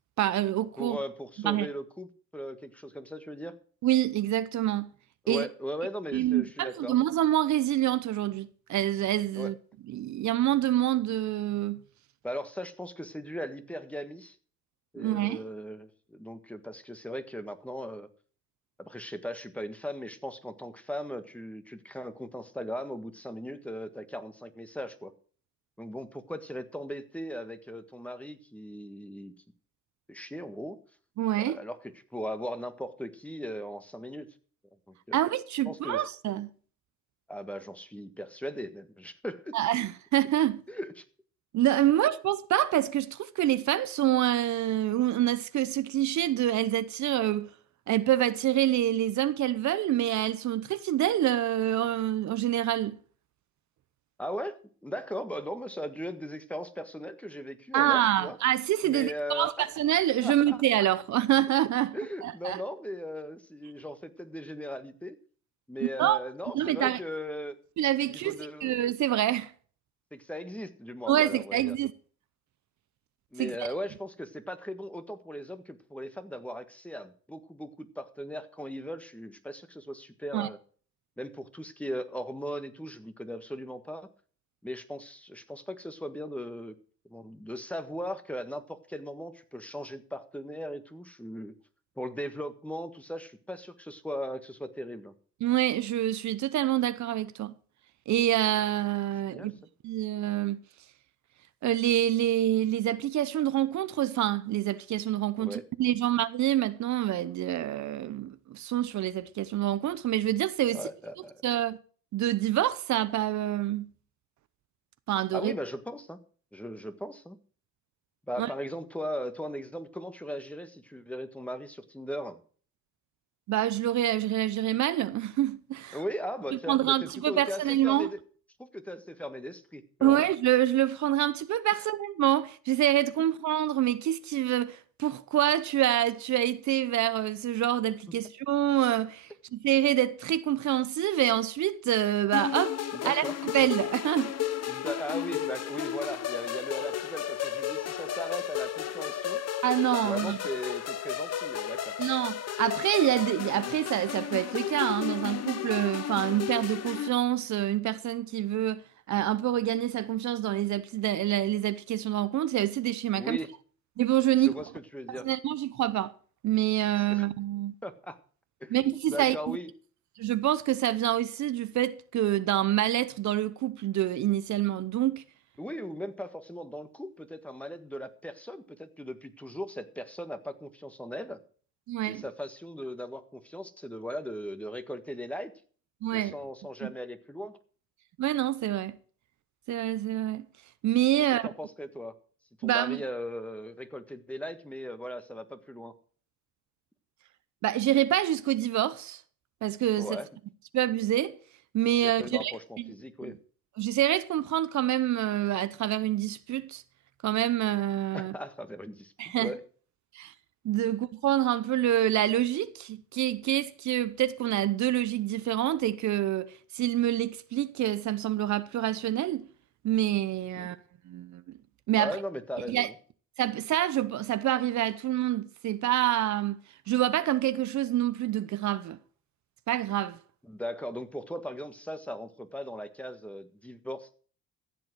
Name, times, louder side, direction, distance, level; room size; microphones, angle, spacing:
voice 1, 0.2-1.0 1.4-1.7 3.8-4.9 5.3-5.5 6.1-9.5 9.9-11.8 15.0-15.4 31.2-31.6 35.1-36.5 39.5-40.6 41.5-47.5 47.9-53.0 57.7-62.6 65.8-66.2 66.5-67.0 67.8-69.5 71.1-71.9 73.4-73.7 80.3-80.5 95.4-97.5 98.1-99.5 99.8-100.6 101.6-110.8 111.4-111.8 112.1-113.9 115.1-115.5 118.4-118.5 123.5-126.0 126.7-128.1 130.0-144.3 149.6-150.4 152.0-158.8 159.1-163.4 164.0-164.5 165.1-166.1 166.4-167.7 168.7-169.6 170.2-175.2 181.9-182.2 186.0-186.3 188.2-189.0 189.7-190.5 190.8-191.5 192.6-193.0 197.6-199.2 199.6-200.2 200.7-201.4 201.7-202.5 202.8-202.9 203.2-203.3 203.8-206.8 207.2-208.3 209.2-209.5 210.1-210.3 210.6-216.5 216.7-219.5 219.8-220.8 221.1-221.4 221.9-222.2 222.7-222.9 223.4-226.6 226.9-229.0 229.7-230.2, right 13 dB, 70° right, 0.8 m, -27 dB
voice 2, 0.8-3.6 5.2-7.0 9.3-9.5 12.2-14.4 14.9-18.1 18.8-25.1 25.8-29.3 30.1-30.8 31.4-34.3 34.9-35.2 35.6-36.0 37.3-39.6 40.7-41.0 54.2-58.4 58.8-59.7 60.2-60.6 61.9-65.2 65.7-67.6 68.0-68.7 70.1-71.8 73.3-80.6 81.2-84.1 84.6-86.7 87.1-91.6 92.0-95.1 99.3-99.5 105.4-105.6 110.7-111.4 115.3-116.2 116.5-117.4 118.3-122.4 125.9-128.2 128.6-130.2 142.9-143.3 144.6-149.4 150.0-152.0 163.2-163.5 164.3-165.3 167.0-167.2 167.8-168.2 168.6-168.8 169.1-169.7 175.6-181.4 182.1-185.5 186.1-187.6 191.2-192.2 192.6-195.9 200.0-200.3 202.0-203.4 208.1-209.6 220.5-220.7 222.0-222.9 230.4-234.1, equal, 5° left, 1.6 m, -38 dB
sound 1, 142.3-157.1, left 10 dB, 55° left, 0.9 m, -33 dB
14.5 x 7.8 x 6.2 m
cardioid pair, 90°, 30 cm